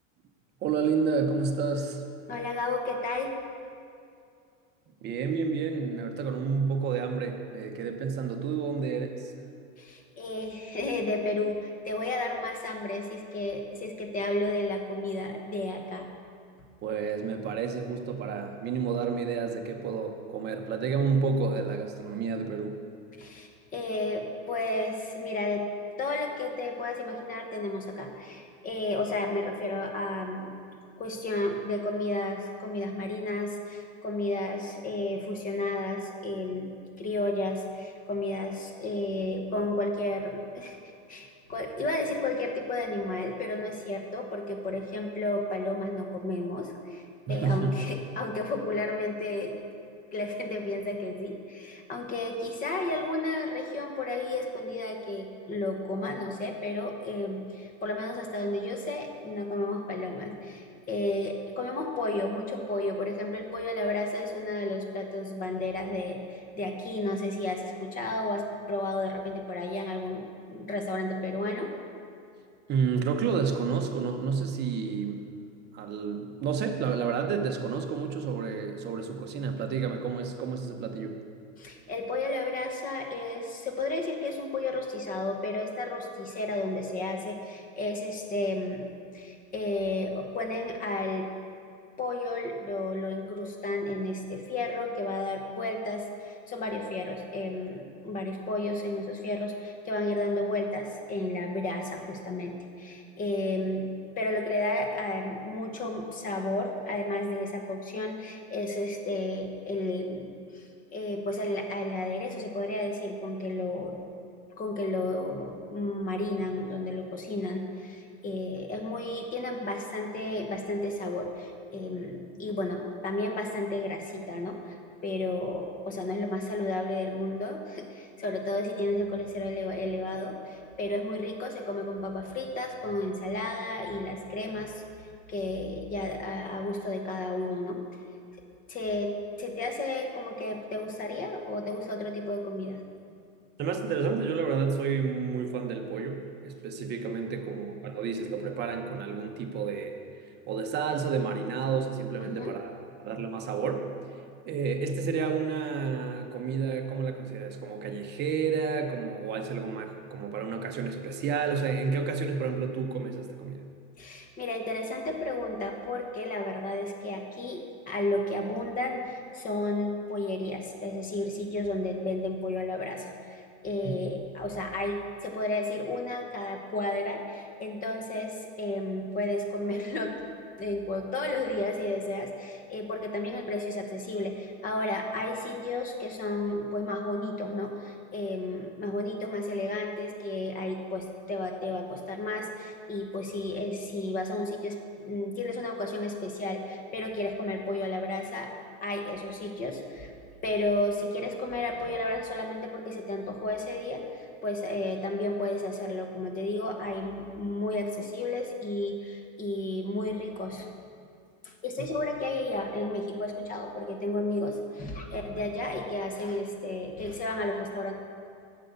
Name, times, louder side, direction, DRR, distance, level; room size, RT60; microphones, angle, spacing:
voice 1, 0.6-2.0 5.0-9.3 16.8-22.8 47.3-47.7 72.7-75.2 75.7-81.2 143.6-150.0 150.5-152.8 153.0-153.8 154.5-163.6 173.8-174.0, right 5 dB, 25° right, 4 dB, 0.8 m, -30 dB
voice 2, 2.3-3.3 9.8-16.1 23.2-25.6 26.0-30.5 31.0-36.7 37.0-40.8 41.1-47.0 47.3-49.5 50.1-70.2 70.5-71.7 81.6-88.9 89.1-91.3 92.0-103.9 104.2-110.3 110.5-114.0 114.6-134.8 135.3-137.8 138.7-139.1 139.4-142.8 147.3-147.4 152.2-152.5 164.0-167.6 167.9-180.1 180.6-194.8 195.0-198.5 198.8-200.1 200.4-210.7 211.4-217.9, left 2 dB, 20° left, 3 dB, 1.1 m, -32 dB
8.3 x 6.8 x 8.2 m, 2.4 s
supercardioid pair, 145°, 39 cm